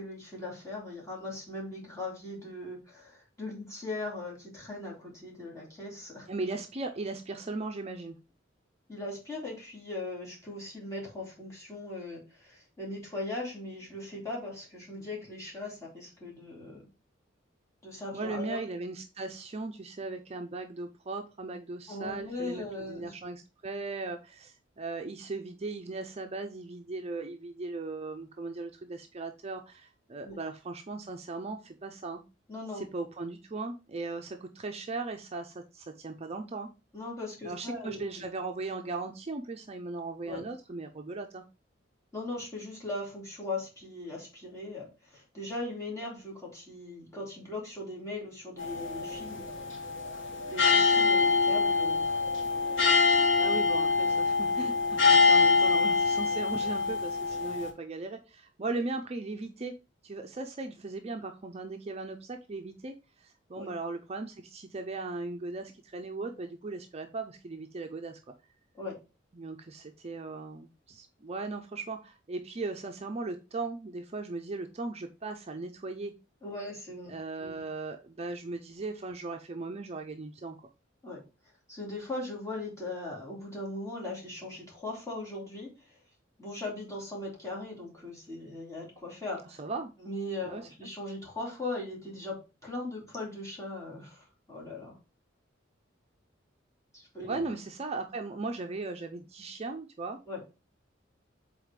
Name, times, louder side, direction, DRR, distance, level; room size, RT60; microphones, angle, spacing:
voice 1, 0.0-6.3 8.9-16.9 17.8-18.6 21.9-23.1 30.2-30.4 32.5-32.8 36.9-38.2 40.3-40.5 42.1-49.5 50.5-52.1 63.6-63.7 68.7-69.0 76.4-77.6 81.0-81.2 81.7-85.7 86.4-89.6 90.0-95.0 96.9-97.5 100.3-100.4, left 2 dB, 15° left, -3 dB, 2.7 m, -39 dB
voice 2, 6.3-8.2 18.1-32.2 32.7-36.7 37.4-41.4 53.4-59.8 60.0-68.2 69.3-76.1 77.1-80.7 89.6-89.9 90.4-90.7 97.2-100.2, right 3 dB, 35° right, 5 dB, 0.5 m, -38 dB
sound 1, 48.6-57.7, left 4 dB, 80° left, 1.9 m, -25 dB
4.9 x 4.0 x 5.0 m, 0.29 s
head